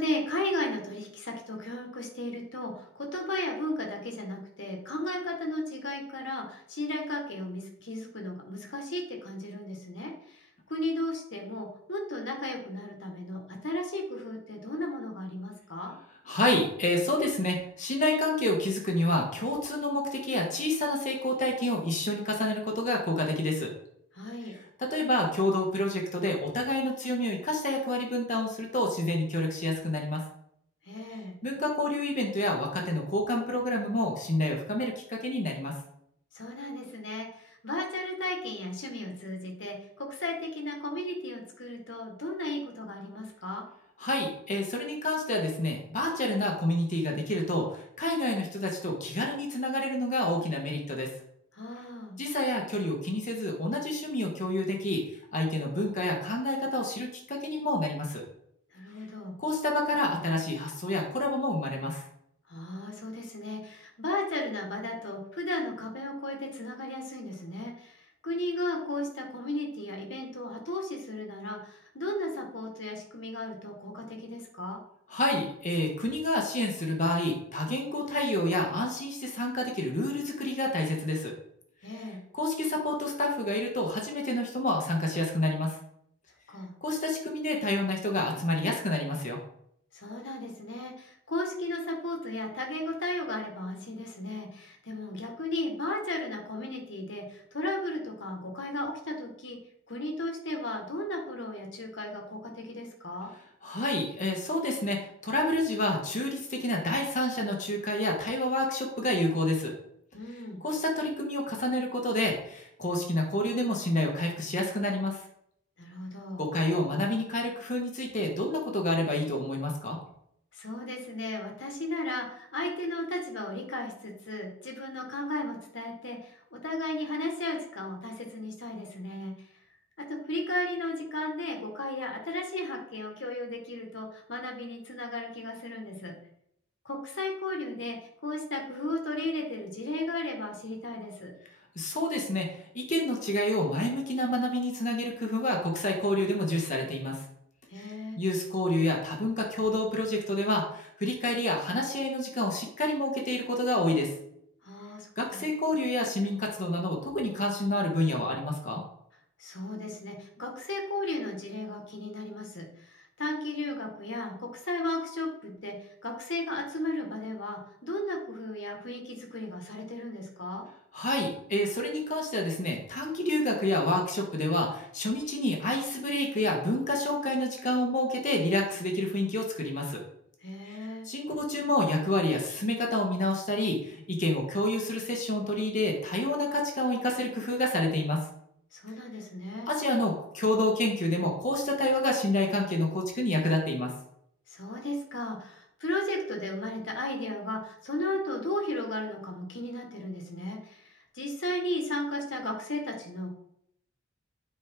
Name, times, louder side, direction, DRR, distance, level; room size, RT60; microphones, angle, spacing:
voice 1, 0.0-15.9 24.1-24.5 30.8-31.4 36.3-43.6 51.5-52.2 58.7-59.3 62.5-74.8 81.8-82.2 86.5-86.7 89.9-99.6 99.9-103.3 110.1-110.6 115.8-116.5 120.5-129.3 130.1-136.1 136.8-138.0 138.2-141.3 147.7-148.2 154.6-155.4 159.4-170.7 180.4-181.1 188.7-189.7 194.5-203.3, left 1 dB, 65° left, 2 dB, 1.6 m, -35 dB
voice 2, 16.3-23.7 24.8-30.2 31.4-35.8 44.0-51.1 52.2-55.0 55.3-58.2 59.4-62.0 75.1-81.3 82.3-85.8 86.8-89.4 103.6-109.7 110.6-115.2 116.4-120.0 141.7-147.2 148.2-154.1 155.2-158.8 170.9-180.0 180.7-180.8 181.0-188.2 189.7-193.9, left 1 dB, 40° left, 2 dB, 1.4 m, -29 dB
8.8 x 4.8 x 3.7 m, 0.72 s
head